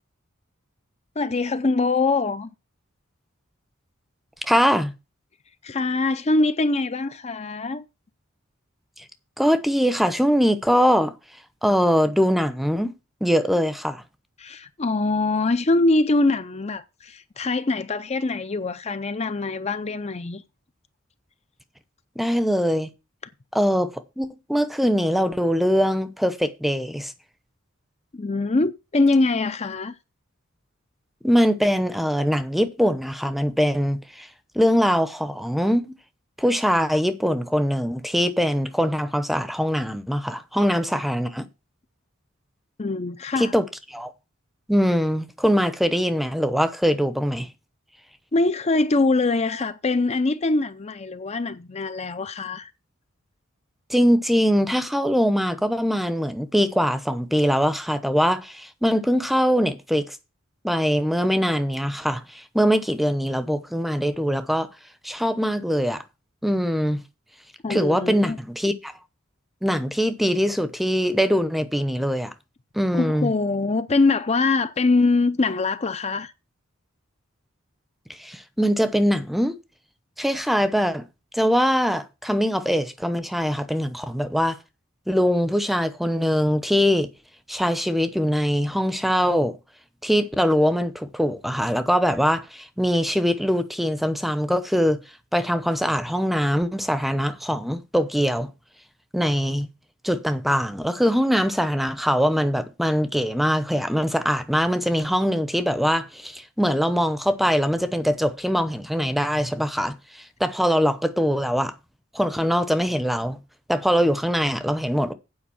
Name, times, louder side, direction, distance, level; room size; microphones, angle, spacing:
voice 1, 1.2-2.5 5.6-7.8 14.4-20.4 28.1-30.0 42.8-43.5 48.3-52.7 67.6-68.4 72.9-76.3, left 3 dB, 30° left, 0.6 m, -23 dB
voice 2, 4.4-4.9 9.4-11.1 11.6-12.9 13.2-14.0 22.2-22.9 23.5-27.1 31.2-34.3 34.5-35.9 36.4-41.5 43.4-43.6 43.9-44.1 44.7-47.5 53.9-60.2 60.6-64.7 65.0-66.0 66.4-67.0 67.7-68.9 69.6-72.3 72.7-73.3 78.2-79.6 80.2-81.0 81.3-84.6 85.1-87.1 87.5-89.6 90.0-95.0 95.3-98.5 99.1-99.7 100.0-111.7 112.1-113.4 113.7-115.1, equal, ahead, 0.7 m, -22 dB
8.8 x 5.1 x 7.0 m
head